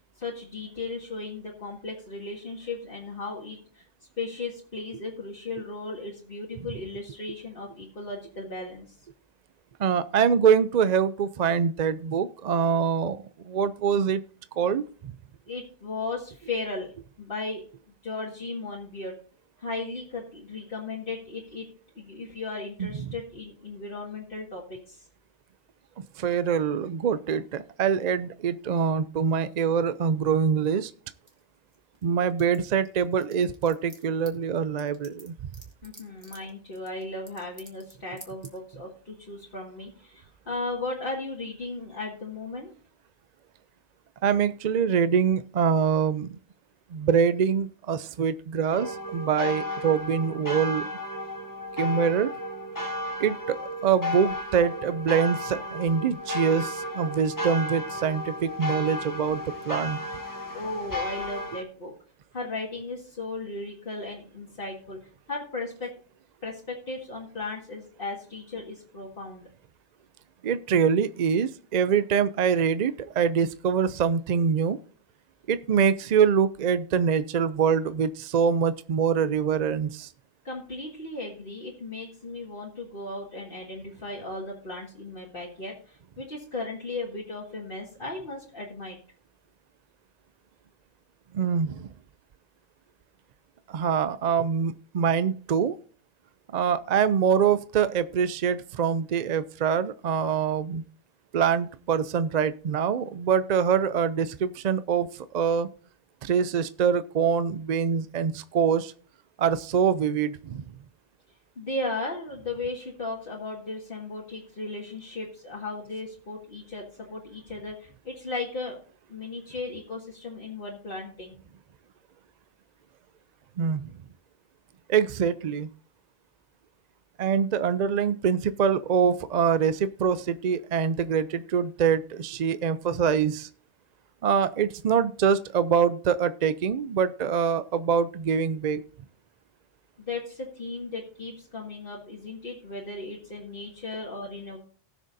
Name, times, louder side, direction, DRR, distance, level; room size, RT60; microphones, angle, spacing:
voice 1, 0.2-3.8 4.2-8.9 15.5-16.9 17.2-17.6 18.0-19.2 19.6-21.7 22.0-25.1 35.8-42.7 60.5-61.9 62.3-65.0 65.3-65.9 66.4-69.5 80.4-89.0 111.6-118.8 119.1-121.4 140.0-144.6, left 3 dB, 60° left, -3 dB, 2.0 m, -36 dB
voice 2, 9.8-14.2 14.6-14.8 22.8-23.1 26.2-30.9 32.0-35.3 44.2-46.4 46.9-50.9 51.8-52.3 53.2-60.0 70.4-74.8 75.5-80.1 91.3-91.9 93.7-95.8 96.5-100.8 101.3-105.7 106.2-108.9 109.4-110.6 123.6-123.8 124.9-125.7 127.2-133.5 134.2-138.8, right 7 dB, 55° right, 13 dB, 0.5 m, -24 dB
sound 1, 30.4-32.0 32.3-37.9 38.2-38.6, right 1 dB, 25° right, 2.2 m, -50 dB
sound 2, 48.7-61.6, left 1 dB, 20° left, 1.5 m, -33 dB
19.0 x 6.4 x 2.6 m, 0.42 s
omnidirectional pair, 1.0 m